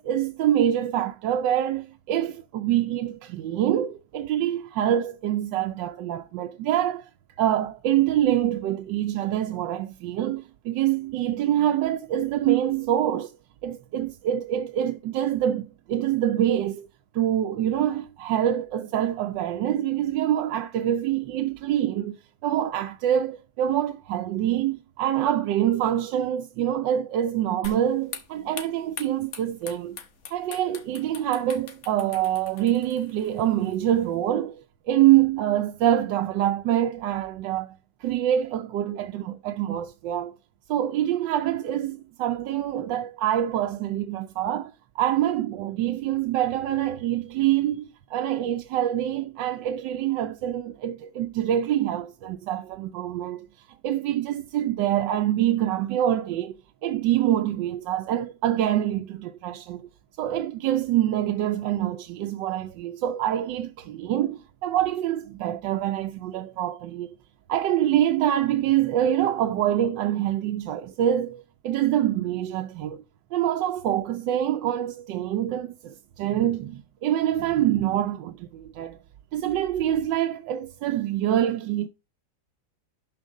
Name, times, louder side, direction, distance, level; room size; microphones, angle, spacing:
voice 1, 0.0-7.1 7.4-13.3 13.6-16.9 17.1-22.2 22.4-30.0 30.3-37.7 38.0-40.3 40.7-53.5 53.8-56.5 56.8-59.9 60.2-67.1 67.5-73.0 73.3-79.0 79.3-81.9, right 11 dB, 90° right, 1.3 m, -25 dB
sound 1, 27.6-34.2, left 6 dB, 55° left, 1.5 m, -43 dB
12.0 x 4.4 x 3.6 m
omnidirectional pair, 1.9 m